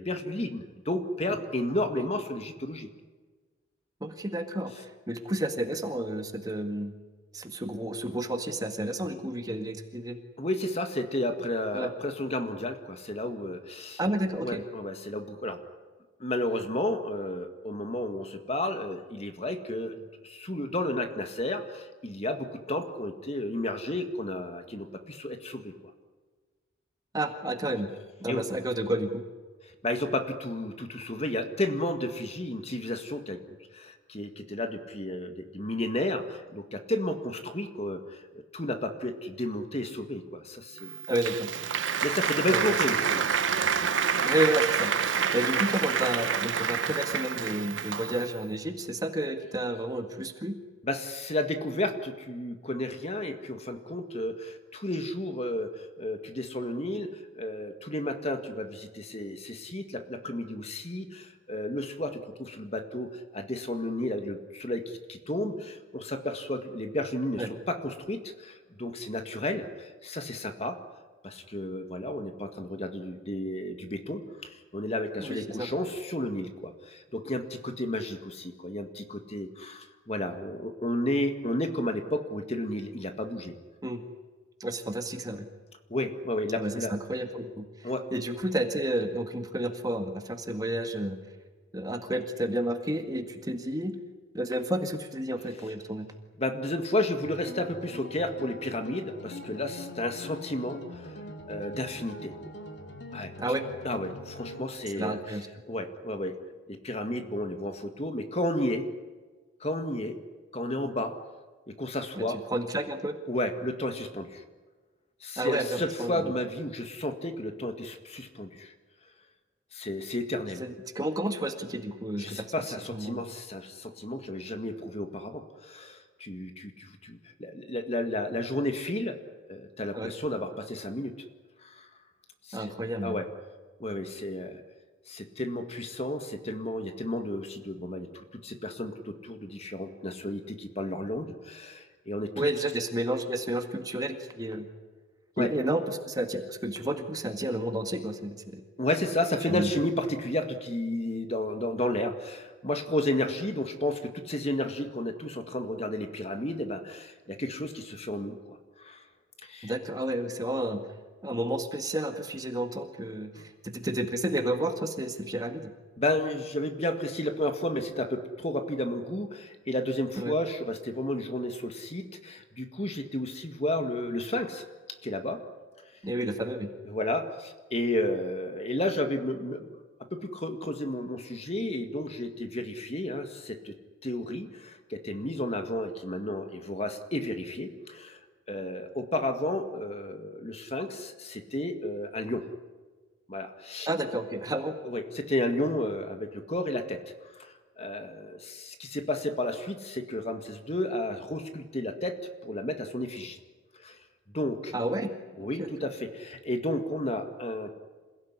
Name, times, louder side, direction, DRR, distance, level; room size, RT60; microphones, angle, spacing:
voice 1, 0.0-2.9 10.4-14.0 14.4-15.6 16.2-25.7 28.3-28.4 29.8-33.4 33.7-38.3 38.5-41.0 42.0-43.3 43.6-43.7 50.8-70.8 71.2-83.6 85.9-86.9 87.8-88.1 96.4-101.2 101.5-102.3 103.1-103.3 103.8-105.2 105.7-106.4 106.7-108.9 109.6-110.2 110.5-111.2 111.7-112.4 113.3-114.4 115.2-118.7 119.7-120.6 122.2-129.2 129.5-131.1 131.6-131.9 132.4-132.6 133.0-133.3 133.8-134.6 135.1-142.5 145.4-145.5 148.8-159.0 159.4-159.7 163.3-163.4 166.0-174.6 175.0-175.4 176.8-179.8 180.1-183.8 184.0-188.2 188.5-192.5 193.3-193.9 194.8-203.4 203.7-204.0 204.3-204.7 205.4-207.7, left 1 dB, 30° left, 7 dB, 1.9 m, -32 dB
voice 2, 4.0-6.9 7.3-10.2 11.7-11.9 14.0-14.6 27.1-27.9 28.2-29.2 41.1-41.5 42.5-42.6 44.2-50.6 67.4-67.5 75.2-75.7 83.8-84.0 84.6-85.5 86.6-91.2 91.7-94.0 94.3-96.1 103.4-103.6 105.0-105.5 112.2-113.1 115.4-116.2 120.6-122.5 122.9-123.2 129.9-130.1 132.5-133.2 142.4-144.7 145.4-148.6 149.5-149.7 159.6-160.8 161.2-165.7 170.2-170.3 176.0-176.7 193.9-194.7 204.7-205.1 205.4-205.7, right 1 dB, 20° right, 6 dB, 1.9 m, -31 dB
Applause, 40.8-48.4, right 6 dB, 85° right, 1.3 m, -28 dB
sound 1, 97.2-104.6, left 1 dB, 70° left, 2.9 m, -43 dB
27.5 x 17.0 x 9.8 m, 1.4 s
head